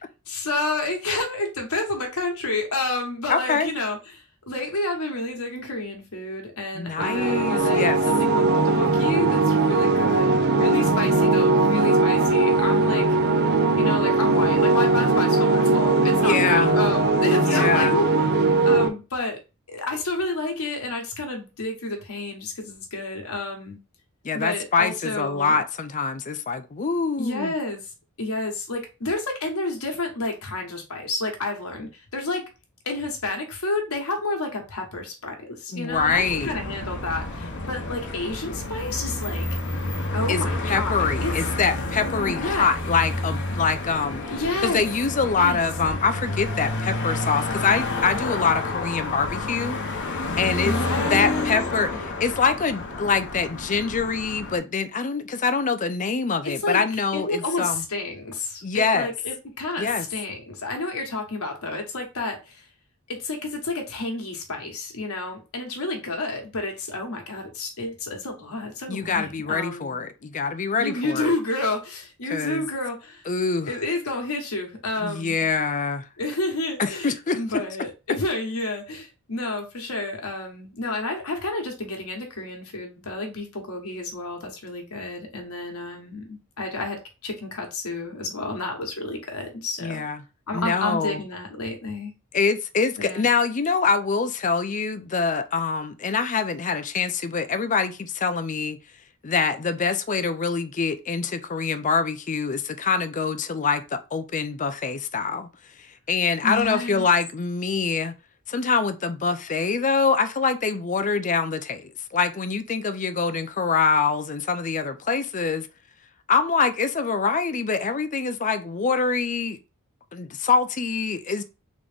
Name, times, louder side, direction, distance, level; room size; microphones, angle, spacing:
voice 1, 0.3-13.1 13.8-18.1 18.7-19.4 19.7-23.8 24.3-25.6 27.2-27.8 28.2-32.4 32.8-39.5 40.1-41.3 42.4-42.7 44.3-44.8 45.3-45.6 50.6-52.0 56.6-56.8 57.1-62.6 63.1-69.9 70.8-73.2 73.7-75.5 76.2-90.0 90.5-92.1 93.0-93.3 106.4-107.1, left 2 dB, 75° left, 1.3 m, -30 dB
voice 2, 3.3-3.7 6.7-8.0 16.1-16.8 17.3-18.0 24.2-27.5 35.7-36.6 40.3-44.2 44.6-49.8 50.4-50.8 51.0-51.9 52.2-57.8 58.6-59.1 59.8-60.1 68.9-71.3 72.3-72.6 73.3-73.7 75.0-76.1 76.8-77.6 89.8-90.2 90.5-91.2 92.3-98.8 99.2-105.5 106.1-108.1 108.5-115.7 116.3-119.6 120.1-121.4, left 5 dB, 35° left, 0.5 m, -24 dB
sound 1, 7.0-18.9, right 3 dB, 50° right, 0.6 m, -20 dB
sound 2, 35.9-54.6, left 2 dB, 55° left, 1.0 m, -29 dB
3.9 x 3.1 x 3.5 m
head